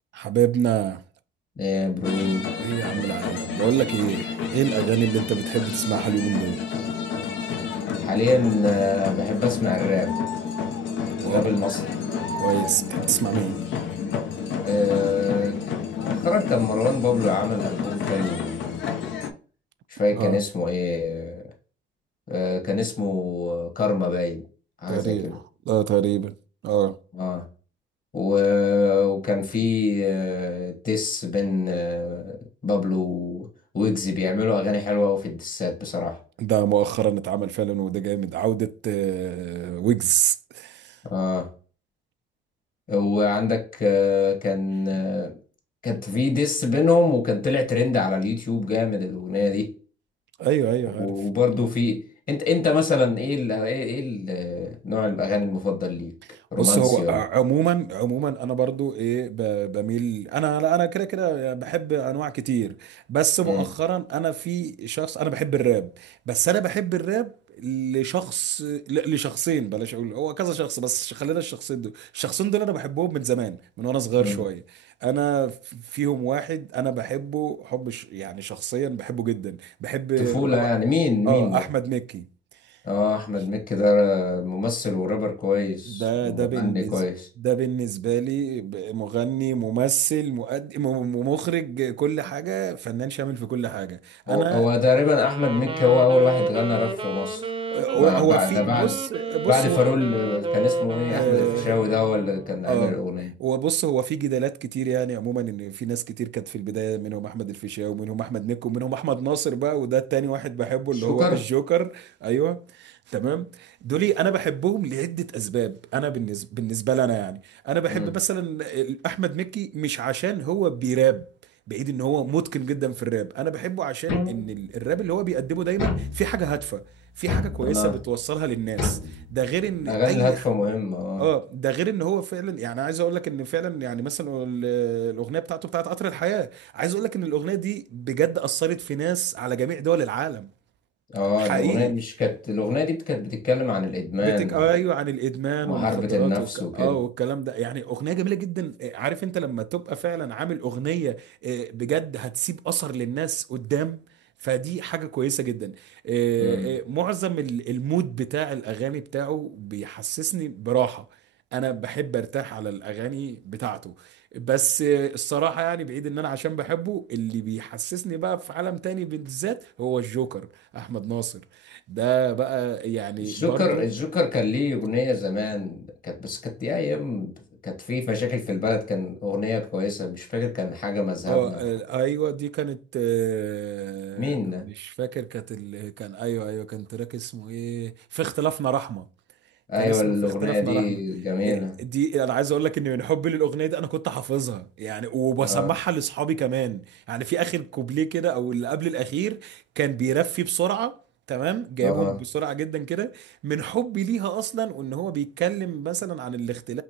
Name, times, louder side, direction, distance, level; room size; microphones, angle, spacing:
voice 1, 0.1-1.0 2.6-6.6 11.2-11.6 12.3-13.6 20.1-20.4 24.9-26.3 26.6-27.0 36.4-41.0 50.4-51.1 56.5-74.6 75.0-80.6 81.3-82.3 85.9-87.0 87.4-94.7 97.7-99.8 101.1-101.8 102.7-103.0 103.4-121.3 121.7-126.8 127.2-129.0 129.3-130.4 131.2-140.5 141.4-141.9 144.2-154.0 154.4-161.0 161.5-163.9 164.3-170.5 170.7-173.9 181.3-184.4 184.6-189.0 189.8-191.0 191.4-200.9 201.3-206.8, right 11 dB, 65° right, 0.4 m, -26 dB
voice 2, 1.6-2.5 8.0-10.1 11.2-11.8 14.6-15.6 16.0-18.9 19.9-21.4 22.3-24.4 24.8-25.4 27.2-27.4 28.1-32.4 32.6-33.5 33.7-36.2 41.1-41.5 42.9-45.4 45.8-49.7 51.0-52.0 52.3-56.1 56.5-57.2 63.4-63.7 74.2-74.4 80.2-81.6 82.8-87.3 94.3-97.5 98.0-98.9 99.5-103.3 110.9-111.4 117.9-118.1 127.6-127.9 129.8-131.2 141.1-144.6 145.6-146.9 156.4-156.7 173.2-177.3 177.6-181.6 184.1-184.6 189.7-191.8 195.4-195.7 201.8-202.1, left 4 dB, 45° left, 1.4 m, -24 dB
sound 1, 2.0-19.3, left 6 dB, 70° left, 0.7 m, -29 dB
Wind instrument woodwind instrument, 95.2-102.6, right 3 dB, 25° right, 0.7 m, -30 dB
sound 2, 124.1-124.8 125.8-126.6 127.3-128.1 128.8-129.8, left 4 dB, 90° left, 1.1 m, -29 dB
5.7 x 2.6 x 2.9 m
cardioid pair, 90°, 20 cm